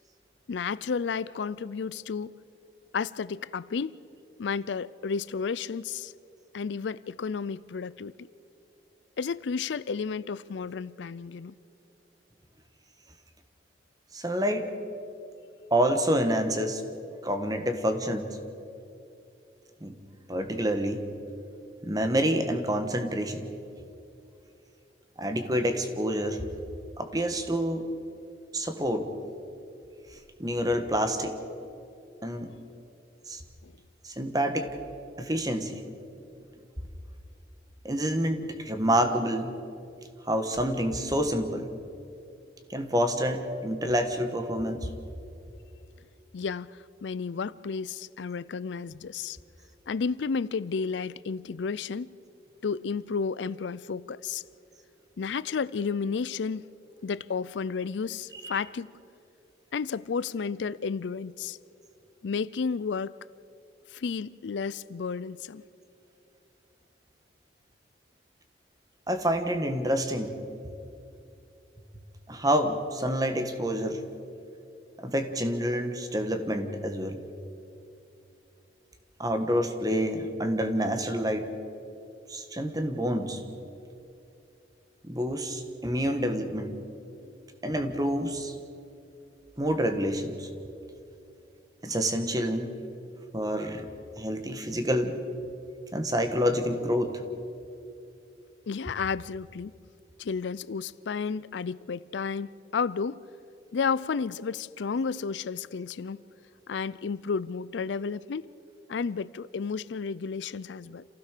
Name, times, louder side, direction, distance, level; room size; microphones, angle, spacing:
voice 1, 0.5-2.3 2.9-4.0 4.4-6.1 6.5-8.1 9.2-11.6 32.5-32.6 33.6-33.7 46.3-49.4 49.9-52.1 52.6-54.4 55.2-56.7 57.0-58.9 59.7-61.6 62.2-63.2 63.9-65.6 98.7-99.7 100.2-103.2 103.7-106.2 106.7-108.5 108.9-111.0, left 5 dB, 80° left, 0.4 m, -32 dB
voice 2, 14.1-14.8 15.7-16.8 17.2-18.4 19.8-19.9 20.3-21.1 21.8-23.5 25.2-26.4 27.0-27.8 28.5-29.1 30.4-31.4 32.2-32.6 33.3-33.4 34.0-34.7 35.2-35.8 37.8-39.5 40.3-41.7 42.7-44.9 58.3-58.5 69.1-70.4 72.3-74.0 75.0-77.2 79.2-81.6 82.3-83.4 85.0-86.8 87.6-88.5 89.6-90.5 91.8-92.7 93.3-93.9 94.2-95.2 95.9-97.2, equal, 20° right, 1.4 m, -28 dB
27.5 x 15.5 x 6.7 m
head